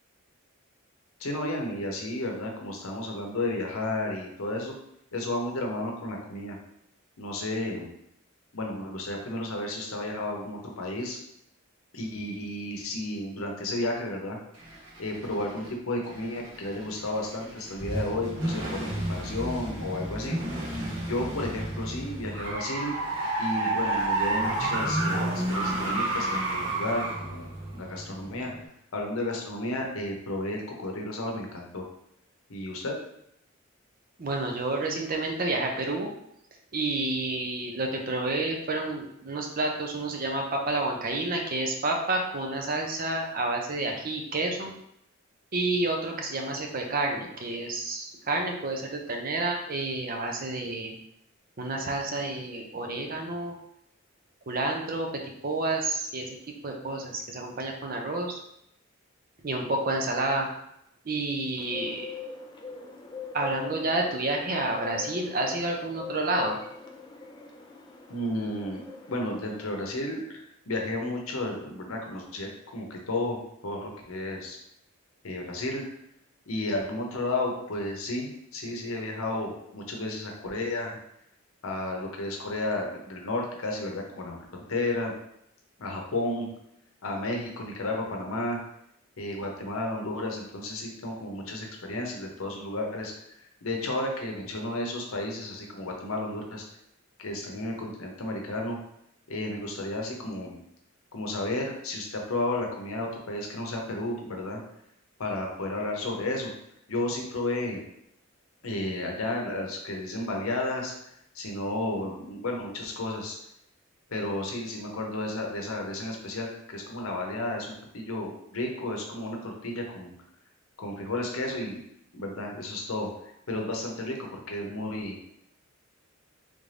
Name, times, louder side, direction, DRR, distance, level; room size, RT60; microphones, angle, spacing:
voice 1, 1.2-4.7 5.1-6.6 7.2-7.9 8.5-11.2 11.9-14.4 15.0-20.4 21.0-22.9 23.4-28.5 28.9-31.8 32.5-33.0 68.1-68.8 69.1-74.6 75.2-75.8 76.5-81.0 81.6-85.1 85.8-86.5 87.0-88.6 89.2-96.6 97.2-98.8 99.3-100.6 101.1-104.6 105.2-106.5 106.9-107.8 108.6-110.9 111.3-113.4 114.1-120.1 120.8-121.8 122.1-125.2, left 1 dB, 80° left, 1 dB, 0.8 m, -32 dB
Car Being Stolen, 14.5-15.7 16.1-28.7, right 2 dB, 85° right, 1.2 m, -31 dB
voice 2, 34.2-36.1 36.7-44.7 45.5-50.9 51.6-53.5 54.5-55.1 55.4-56.4 56.6-58.4 59.4-60.5 61.0-62.1 63.3-66.6, right 2 dB, 40° right, 2 dB, 0.5 m, -29 dB
Bird, 61.6-69.9, left 5 dB, 20° left, 0.3 m, -42 dB
3.5 x 2.6 x 3.3 m, 0.77 s
head